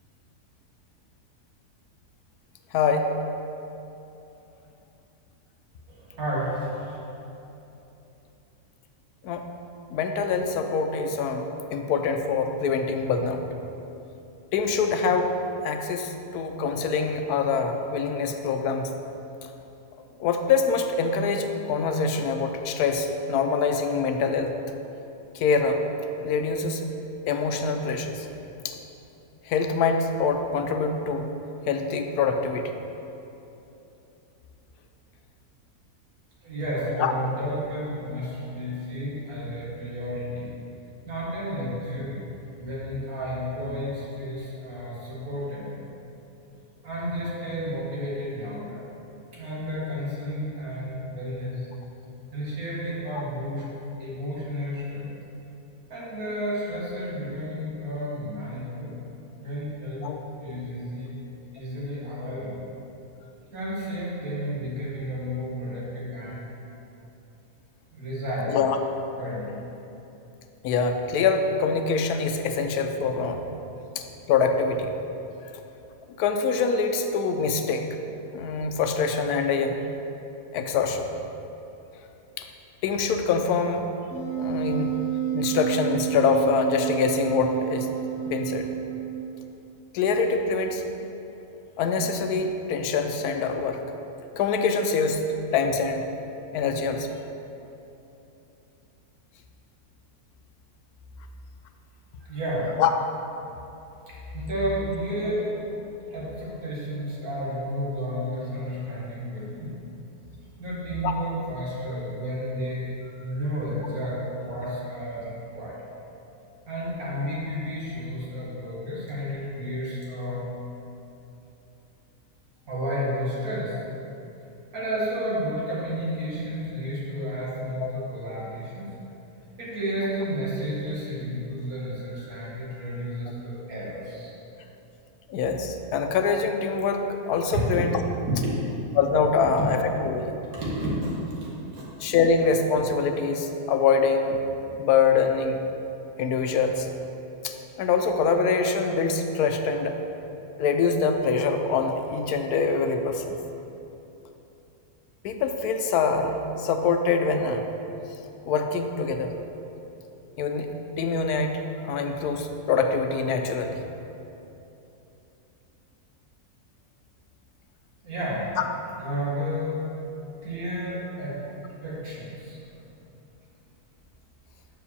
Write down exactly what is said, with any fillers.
Hi. Uh, mental health support is um, important for preventing burnout. Teams should have access to counseling or uh, willingness programs. Workplace must encourage conversation about stress, normalizing mental health care, uh, reduces emotional pressures. Health might or contribute to healthy productivity. Yes, and mental health must be seen as a priority, not a luxury. When uh, employees feel uh, supported and they stay motivated longer, and the concern and wellness initiative are boost emotional strength, and the stress is becoming uh, manageable when help is easy, easily available, and safe team becoming a more productive and resilient. Yeah, Currently. yeah. Clear communication is essential for uh, productivity. Confusion leads to mistake, mm, frustration, and uh, exhaustion. Teams should confirm uh, in instruction instead of uh, just guessing what is being said. Clarity prevents unnecessary tensions and uh, work. Communication saves times and energy also. Yeah, the clear expectations are remove the misunderstanding quickly. The team work faster when they know exact what's uh, required. And ambiguity shows a progress and it creates uh, avoidable stress. And also, a good communications leads to a smoother collaborations. It clears the messages, it improves the results, and it reduces the errors. Yes, encouraging teamwork also prevents burnout uh, effectively. Sharing responsibilities, avoiding burdening individuals, and also collaboration builds trust and reduce the pressure on each and every person. People feel uh, supported when uh, working together. Uni- team unite uh, improves productivity naturally. Yeah, uh, the clear expectations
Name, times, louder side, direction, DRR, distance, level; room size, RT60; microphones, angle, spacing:
voice 1, 2.7-3.1 9.2-9.4 9.9-13.5 14.5-15.3 15.6-18.9 20.2-24.6 25.3-25.8 26.2-26.9 27.3-28.3 28.6-28.8 29.5-31.3 31.7-32.7 37.0-37.1 60.0-60.2 68.5-68.8 70.6-73.4 74.0-74.9 76.2-77.9 78.3-79.8 80.5-81.1 82.4-82.5 82.8-83.9 84.4-85.0 85.3-87.9 88.3-88.7 89.9-90.8 91.8-93.8 94.4-95.2 95.5-96.1 96.5-97.2 102.8-102.9 111.0-111.1 127.8-127.9 135.3-138.0 138.9-140.3 142.0-144.4 144.8-145.6 146.2-146.9 147.4-150.0 150.6-153.4 155.2-157.7 158.5-159.3 160.4-163.8, left 5 dB, 85° left, 6 dB, 1.1 m, -24 dB
voice 2, 5.9-7.0 36.4-40.5 41.1-42.2 42.6-45.7 46.8-48.8 49.3-51.7 52.3-53.6 54.0-55.1 55.9-58.9 59.4-60.0 60.4-61.1 61.5-62.7 63.5-66.5 67.9-68.6 69.2-69.6 102.3-102.8 104.1-105.6 106.1-109.7 110.6-115.8 116.7-120.5 122.7-123.8 124.7-128.9 129.6-134.3 137.5-137.8 138.2-138.5 140.0-140.1 140.5-141.8 168.0-168.5 169.0-169.8 170.4-171.3 171.8-172.6, equal, 70° right, -6 dB, 2.2 m, -31 dB
Wind instrument woodwind instrument, 84.1-89.5, right 11 dB, 50° right, 1.6 m, -30 dB
6.2 x 4.8 x 6.8 m, 2.9 s
omnidirectional pair, 1.6 m